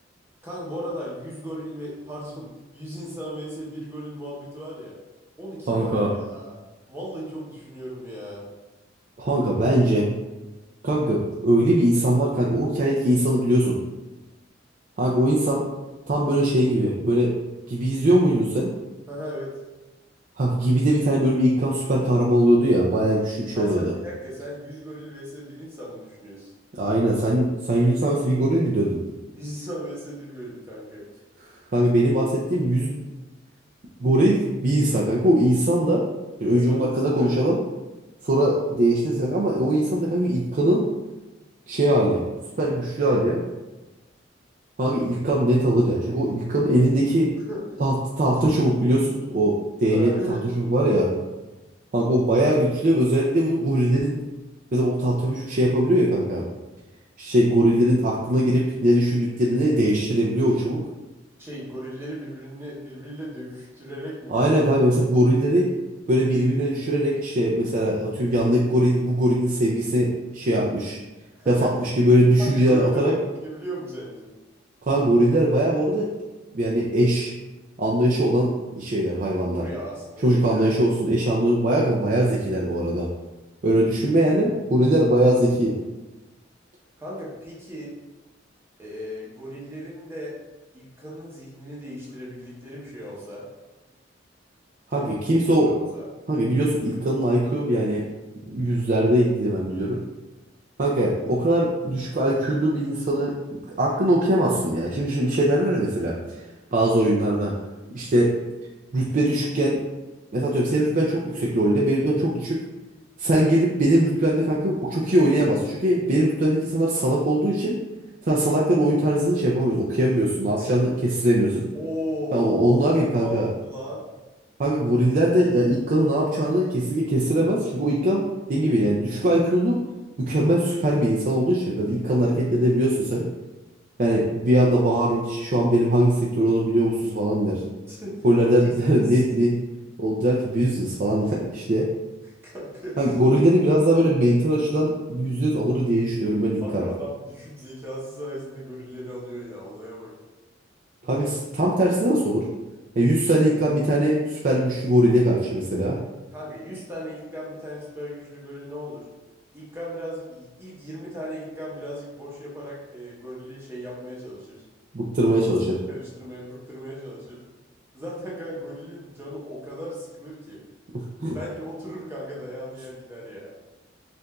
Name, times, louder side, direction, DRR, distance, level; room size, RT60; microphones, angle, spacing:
voice 1, 0.4-5.0 5.4-6.5 6.9-8.4 19.1-19.5 23.6-26.5 29.3-31.0 36.5-36.9 37.2-37.3 47.5-47.6 49.9-50.4 61.4-64.6 71.3-71.8 72.4-73.1 73.4-74.3 79.5-80.7 87.0-87.9 88.8-90.3 90.7-93.4 94.9-95.1 95.6-96.1 113.3-113.5 120.6-120.7 121.7-124.1 137.9-138.2 138.6-139.2 142.4-143.2 146.6-150.1 156.3-159.1 159.5-164.6 165.6-167.4 167.9-170.6 171.3-173.5, equal, 15° right, -6 dB, 0.9 m, -36 dB
voice 2, 5.7-6.1 9.2-10.1 10.8-13.8 15.0-15.6 16.1-17.3 17.7-18.7 20.4-23.9 26.8-29.0 31.7-32.9 34.0-36.0 36.4-37.6 38.2-40.8 41.7-42.2 42.6-43.4 44.8-47.3 47.8-51.1 51.9-54.2 54.7-56.4 57.2-60.8 64.3-65.7 66.1-71.0 71.5-73.1 74.8-76.1 76.5-77.3 77.8-79.6 80.2-83.1 83.6-85.7 94.9-95.7 96.3-98.1 98.5-100.0 100.8-103.3 103.8-106.4 106.7-107.5 107.9-108.3 108.9-109.8 110.3-112.6 113.2-117.8 118.2-121.6 122.3-123.5 124.6-129.8 130.2-133.2 134.0-137.6 138.2-139.6 140.0-141.9 143.0-146.9 151.0-152.4 153.0-156.0 164.9-165.6 170.9-171.4, right 1 dB, 45° right, -4 dB, 0.5 m, -21 dB
6.6 x 2.5 x 2.3 m, 1.1 s
head